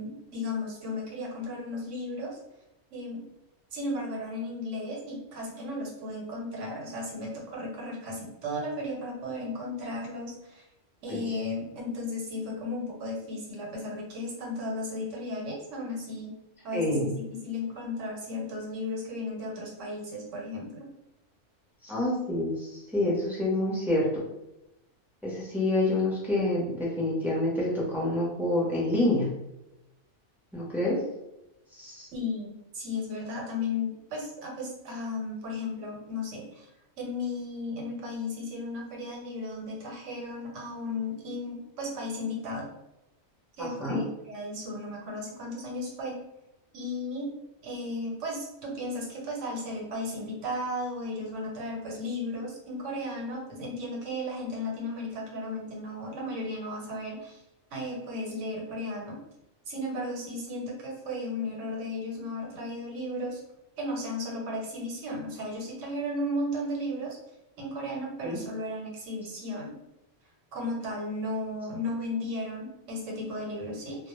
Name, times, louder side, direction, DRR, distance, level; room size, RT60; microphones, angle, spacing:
voice 1, 0.0-2.4 2.9-3.2 3.7-10.6 11.0-16.4 16.6-20.9 32.1-36.7 37.0-42.7 43.6-46.2 46.7-47.3 47.6-57.4 57.7-59.2 59.7-63.4 63.8-67.2 67.6-69.8 70.5-74.1, left 1 dB, 90° right, -1 dB, 1.0 m, -35 dB
voice 2, 16.7-17.1 21.8-24.0 25.2-29.3 30.5-31.0 31.8-32.1 43.6-44.0 68.2-68.4, left 1 dB, ahead, -6 dB, 0.4 m, -27 dB
2.1 x 2.0 x 2.9 m, 0.91 s
omnidirectional pair, 1.2 m